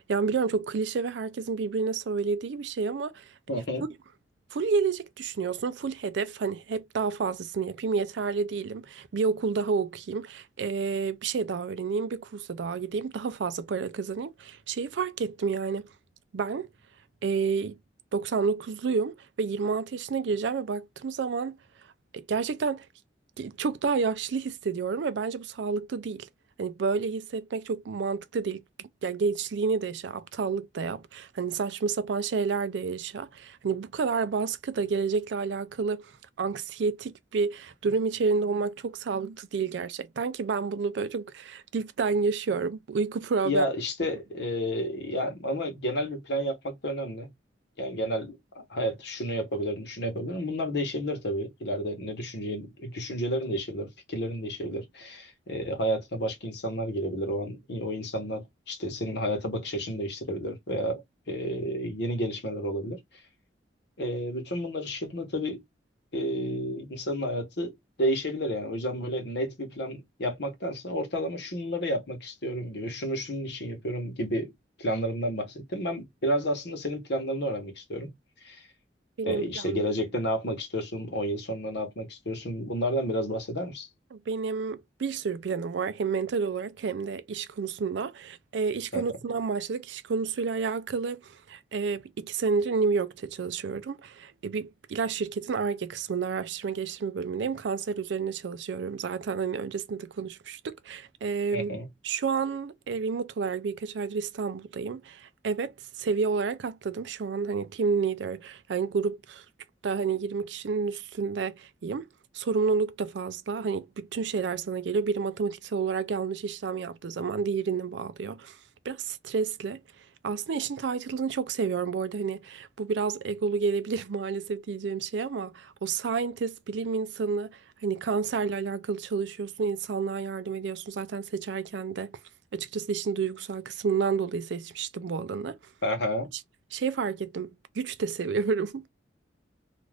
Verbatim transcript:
Yani biliyorum çok klişe ve herkesin birbirine söylediği bir şey ama e, full, full gelecek düşünüyorsun. Full hedef. Hani hep daha fazlasını yapayım. Yeterli değilim. Bir okul daha okuyayım. e, bir şey daha öğreneyim. Bir kursa daha gideyim. Daha fazla para kazanayım. Şeyi fark ettim yani. Ben e, doksan dokuzluyum ve yirmi altı yaşına gireceğim ve baktığım zaman e, gerçekten çok daha yaşlı hissediyorum ve bence bu sağlıklı değil. Hani böyle hissetmek çok mantıklı değil. Ya gençliğini de yaşa, aptallık da yap. Hani saçma sapan şeyler de yaşa. Hani bu kadar baskı da gelecekle alakalı anksiyetik bir durum içerisinde olmak çok sağlıklı değil gerçekten ki ben bunu böyle çok dipten yaşıyorum. Uyku problem. Ya işte e, yani ama genel bir plan yapmak da önemli. Yani genel hayat şunu yapabilirim, şunu yapabilirim. Bunlar değişebilir tabii ileride. Ne düşünce, düşüncelerin değişebilir, fikirlerin değişebilir. E, hayatına başka insanlar gelebilir. O an o insanlar işte senin hayata bakış açını değiştirebilir veya e, yeni gelişmeler olabilir. E, bütün bunlar ışığında tabii e, insanın hayatı değişebilir yani. O yüzden böyle net bir plan yapmaktansa ortalama şunları yapmak istiyorum gibi, şunu şunun için yapıyorum gibi planlarımdan bahsettim. Ben biraz da aslında senin planlarını öğrenmek istiyorum. E, Benim işte plan. gelecekte ne yapmak istiyorsun, on yıl sonra ne yapmak istiyorsun? Bunlardan biraz bahseder misin? Benim bir sürü planım var hem mental olarak hem de iş konusunda. Ee, iş Aha. konusundan başladık. İş konusuyla alakalı e, iki senedir New York'ta çalışıyorum. E, bir ilaç şirketin Ar-Ge kısmında araştırma geliştirme bölümündeyim. Kanser üzerine çalışıyorum. Zaten hani öncesinde de konuşmuştuk. Ee, Hı hı. şu an e, remote olarak birkaç aydır İstanbul'dayım. Evet, seviye olarak atladım. Şu an hani team leader yani grupta hani yirmi kişinin üstündeyim. Sorumluluk da fazla. Hani bütün şeyler sana geliyor. Biri matematiksel olarak yanlış işlem yaptığı zaman diğerini bağlıyor. Biraz stresli. Aslında işin title'ını çok seviyorum bu arada. Hani bu biraz egolu gelebilir maalesef diyeceğim şey ama o scientist, bilim insanı hani kanserle alakalı çalışıyorsun, insanlığa yardım ediyorsun. Zaten seçerken de açıkçası işin duygusal kısmından dolayı seçmiştim bu alanı. Aha. Şey fark ettim. Güç de seviyorum.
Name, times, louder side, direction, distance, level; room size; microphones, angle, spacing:
voice 1, 0.1-3.3 4.5-15.9 16.3-16.7 17.2-17.8 18.1-21.6 22.1-22.9 23.4-26.3 26.6-36.1 36.4-43.7 79.2-79.8 84.1-101.7 102.0-109.4 109.8-112.1 112.3-118.6 118.9-119.8 120.2-132.1 132.5-135.6 136.7-138.9, right 5 dB, 70° right, 0.4 m, -30 dB
voice 2, 3.5-3.8 43.4-47.3 47.8-63.0 64.0-65.6 66.1-74.5 74.8-78.1 78.4-78.6 79.2-83.9 88.9-89.0 101.5-101.8 135.8-136.3, equal, 65° left, 1.0 m, -31 dB
2.5 x 2.4 x 3.3 m
head